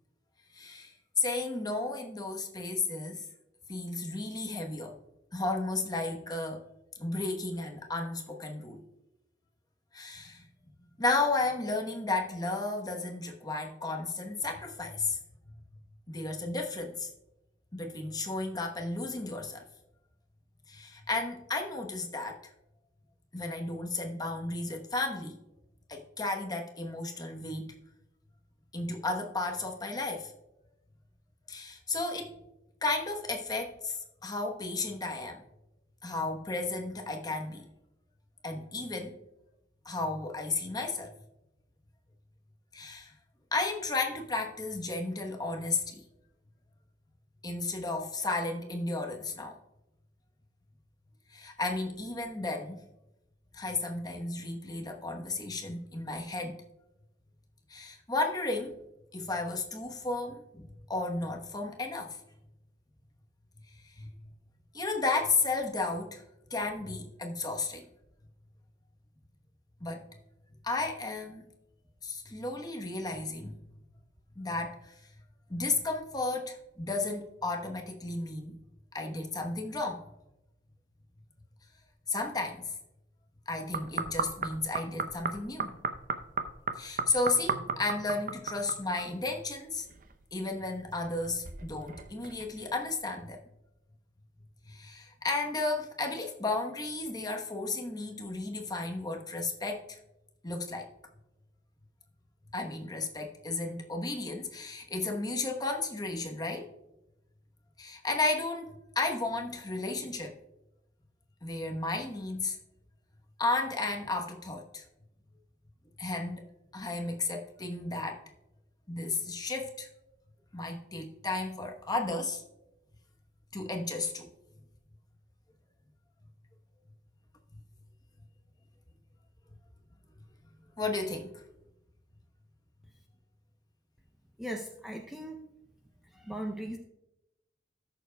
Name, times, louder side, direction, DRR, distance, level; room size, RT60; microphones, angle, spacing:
voice 1, 0.5-3.2 3.7-5.0 5.3-6.6 7.0-8.8 9.9-10.4 11.0-15.2 16.1-17.1 17.7-19.6 20.7-22.4 23.3-25.4 25.9-27.7 28.7-30.3 31.5-32.3 32.8-35.4 36.0-37.7 38.4-39.1 39.8-41.1 42.7-43.1 43.5-46.0 47.4-49.6 51.3-52.8 53.5-56.6 57.7-58.7 59.1-60.6 60.9-62.2 64.0-64.1 64.7-66.2 66.5-67.8 69.8-70.0 70.6-71.5 72.0-73.5 74.4-75.0 75.5-78.6 78.9-80.0 82.1-82.7 83.5-85.8 86.8-89.9 90.3-93.4 94.7-100.0 100.4-100.9 102.5-106.7 107.8-110.4 111.4-112.6 113.4-114.8 116.0-116.4 116.7-118.2 118.9-119.9 120.5-122.4 123.5-124.3 130.8-131.4, left 3 dB, 20° left, 2 dB, 1.0 m, -33 dB
sound 1, 83.7-89.2 89.4-90.4 90.8-92.7 93.3-93.4, right 5 dB, 45° right, 0.6 m, -35 dB
voice 2, 134.4-135.4 136.1-136.8, right 1 dB, ahead, 1 dB, 0.5 m, -38 dB
17.5 x 6.8 x 2.2 m, 0.91 s
head